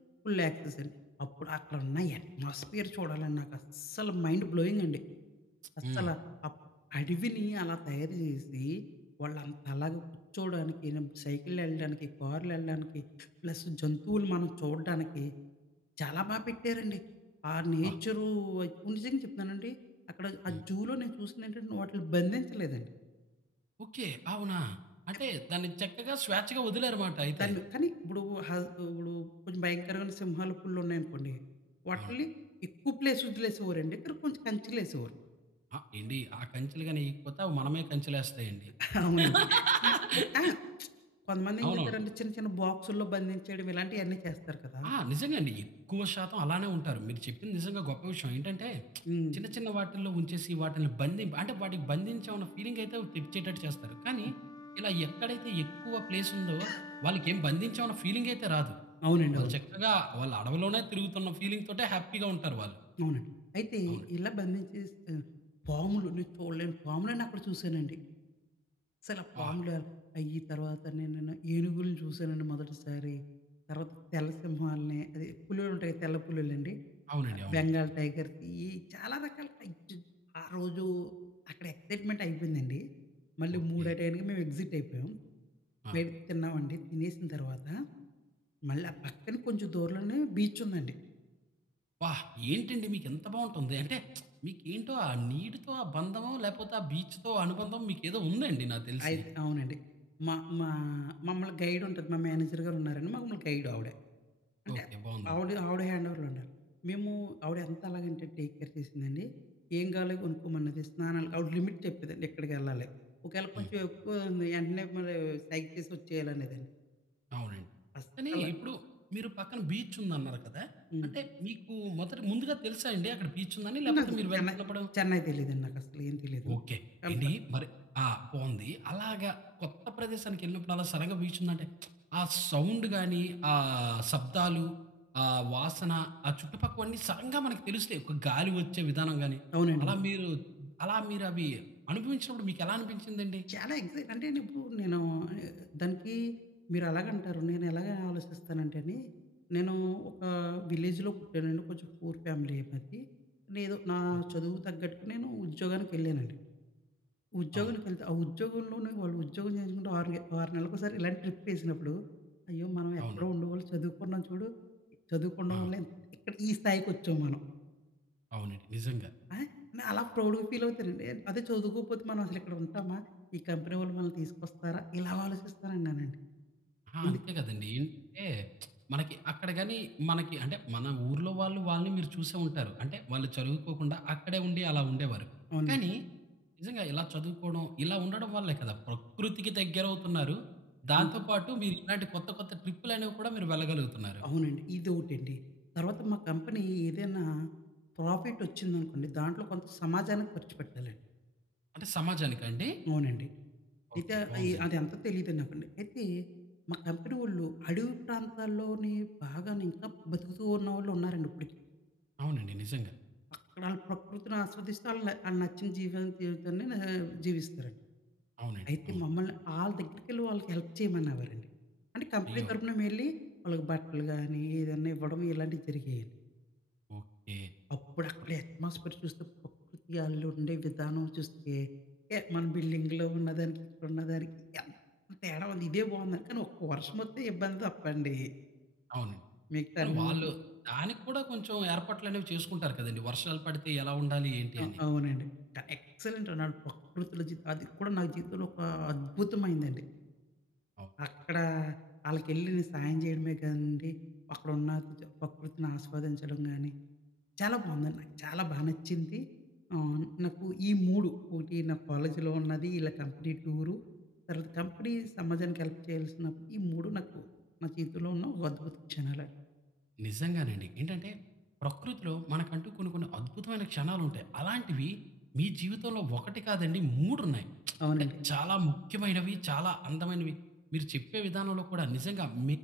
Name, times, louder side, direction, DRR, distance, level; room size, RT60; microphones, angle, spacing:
voice 1, 0.2-0.9 1.2-5.0 6.0-6.2 6.4-6.5 6.9-8.8 9.2-10.0 10.3-13.0 13.4-15.3 16.0-17.0 17.4-19.8 20.2-22.9 27.4-31.4 31.8-32.3 32.8-35.1 38.8-39.9 40.3-40.5 41.3-44.9 49.0-49.4 54.2-54.3 56.6-56.8 59.0-59.6 63.0-63.2 63.5-65.2 65.6-68.0 69.0-69.8 70.1-73.2 73.7-73.9 74.1-76.8 77.5-80.0 80.3-81.1 81.6-82.9 83.4-85.2 85.9-87.9 88.6-90.9 99.0-99.8 100.2-103.9 104.7-104.9 105.2-106.4 106.8-109.3 109.7-112.9 113.2-116.7 117.9-118.0 118.3-118.5 120.9-121.1 123.9-124.5 124.9-126.6 127.0-127.2 139.5-139.9 143.5-146.3 146.7-149.1 149.5-153.1 153.5-156.3 157.3-162.0 162.5-164.5 165.1-165.9 166.3-167.4 169.3-169.5 169.7-173.0 173.3-174.3 174.6-176.1 177.0-177.2 185.5-185.8 191.0-191.1 194.2-195.4 195.7-197.5 198.0-200.3 200.7-200.9 202.9-203.3 203.9-206.2 206.7-209.7 210.0-211.5 213.6-217.7 218.7-221.4 221.9-223.1 223.4-226.1 227.7-229.1 229.9-231.7 232.1-233.6 233.8-234.3 234.5-234.7 235.2-238.3 239.5-240.3 244.6-245.3 245.5-246.5 246.9-249.8 251.0-251.7 252.0-253.9 254.3-254.8 255.2-256.7 257.4-259.3 259.7-263.8 264.3-267.3 267.6-269.3 277.8-278.1, left 1 dB, 45° left, 10 dB, 1.4 m, -35 dB
voice 2, 23.8-24.8 25.1-27.5 32.0-32.1 35.7-38.7 39.2-40.5 41.6-41.9 44.8-48.8 49.3-54.3 54.8-56.7 57.0-58.8 59.3-62.8 63.9-64.0 69.4-69.6 77.1-77.6 83.8-83.9 85.8-86.0 92.0-94.0 94.4-99.2 104.7-105.4 113.6-113.7 117.3-117.7 118.2-118.8 119.1-120.7 121.0-124.9 126.4-126.8 127.1-127.7 127.9-131.7 132.1-134.7 135.1-139.4 139.8-141.6 141.9-143.4 157.5-157.7 163.0-163.2 165.5-165.7 168.3-169.1 176.9-177.9 178.1-178.5 178.9-185.3 185.7-186.0 186.6-190.4 190.8-194.2 201.7-202.8 203.9-204.0 204.3-204.6 212.2-212.9 218.4-219.0 222.3-222.5 226.9-227.5 238.9-239.2 239.8-240.4 240.6-244.8 250.8-250.9 270.0-271.2 271.6-275.0 275.3-280.3 280.7-282.6, right 2 dB, 40° right, 12 dB, 1.0 m, -34 dB
Wind instrument woodwind instrument, 51.3-59.3, left 2 dB, 20° left, 0.9 m, -49 dB
29.5 x 19.0 x 6.5 m, 1.2 s
head